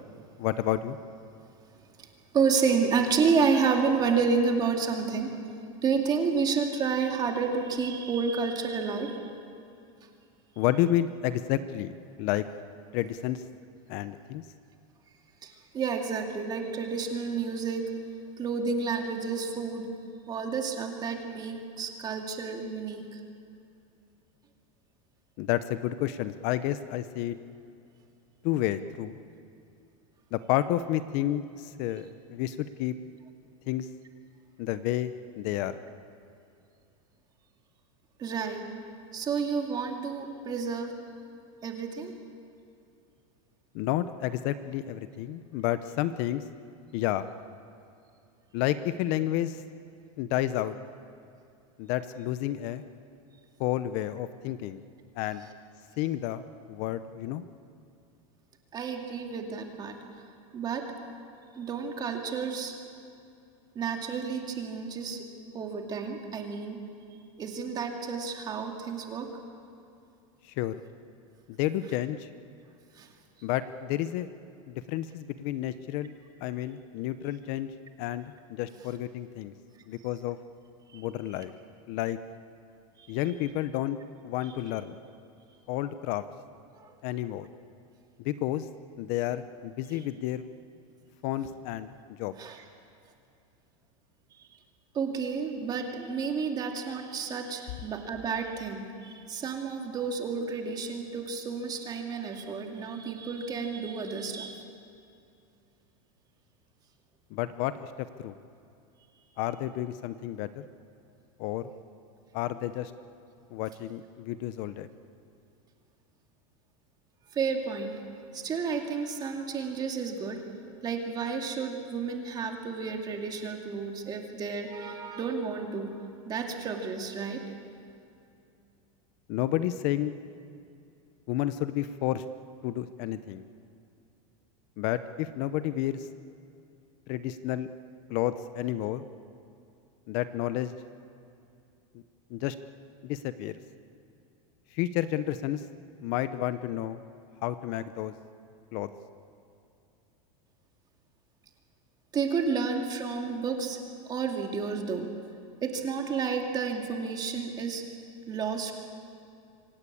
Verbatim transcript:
What about you? Oh, same. Actually, I have been wondering about something. Do you think we should try harder to keep old culture alive? What do you mean exactly? Like traditions and things? Yeah, exactly. Like traditional music, clothing, languages, food, all the stuff that makes culture unique. That's a good question. I guess I see it two way through. The part of me thinks uh, we should keep things the way they are. Right. So you want to preserve everything? Not exactly everything, but some things, yeah. Like if a language dies out, that's losing a whole way of thinking and seeing the world, you know. I agree with that part. But don't cultures naturally changes over time? I mean, isn't that just how things work? Sure, they do change, but there is a differences between natural, I mean neutral change and just forgetting things because of modern life. Like young people don't want to learn old crafts anymore because they are busy with their phones and jobs. Okay, but maybe that's not such ba- a bad thing. Some of those old traditions took so much time and effort. Now people can do other stuff. But what step through? Are they doing something better or are they just watching videos all day? Fair point. Still, I think some changes is good. Like, why should women have to wear traditional clothes if they don't want to? That's progress, right? Nobody is saying women should be forced to do anything. But if nobody wears traditional clothes anymore, that knowledge just disappears. Future generations might want to know how to make those clothes. They could learn from books or videos though. It's not like the information is lost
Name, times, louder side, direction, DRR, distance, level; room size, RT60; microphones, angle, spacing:
voice 1, 0.4-1.0 10.6-12.4 12.9-13.4 13.9-14.4 25.4-27.4 28.4-29.1 30.3-33.0 33.7-33.9 34.6-35.8 43.7-46.4 46.9-47.2 48.5-49.6 50.2-50.8 51.8-52.8 53.6-54.8 55.2-55.5 56.0-56.4 56.7-57.4 70.6-70.7 71.5-72.3 73.4-74.3 74.7-76.1 76.4-77.7 78.0-79.5 79.9-80.4 80.9-81.5 81.9-82.2 83.1-84.0 84.2-85.0 85.7-86.2 87.0-87.5 88.2-88.7 89.0-90.4 91.2-91.9 92.2-92.3 107.3-108.3 109.4-110.7 111.4-111.7 112.3-112.9 113.5-114.9 129.3-130.2 131.3-132.2 132.6-133.4 134.8-136.1 137.1-137.7 138.1-139.0 140.1-140.7 142.3-142.5 143.0-143.6 144.7-145.6 146.0-147.0 147.4-148.1 148.7-148.9, left 13 dB, 45° left, 13 dB, 0.8 m, -30 dB
voice 2, 2.3-5.4 5.8-9.2 15.4-17.8 18.4-19.9 20.3-23.2 38.2-38.7 39.1-41.0 41.6-42.1 58.7-60.0 60.5-60.9 61.6-62.7 63.7-65.2 65.5-66.8 67.4-69.4 73.0-73.1 80.9-81.0 83.0-83.1 84.4-84.6 86.7-86.8 92.4-92.6 94.9-104.6 117.3-118.0 118.3-120.4 120.8-125.9 126.3-127.4 152.1-153.8 154.1-155.1 155.6-157.8 158.3-158.7, right 5 dB, 25° right, 3 dB, 2.4 m, -30 dB
25.5 x 17.0 x 8.7 m, 2.6 s
supercardioid pair, 155°, 18 cm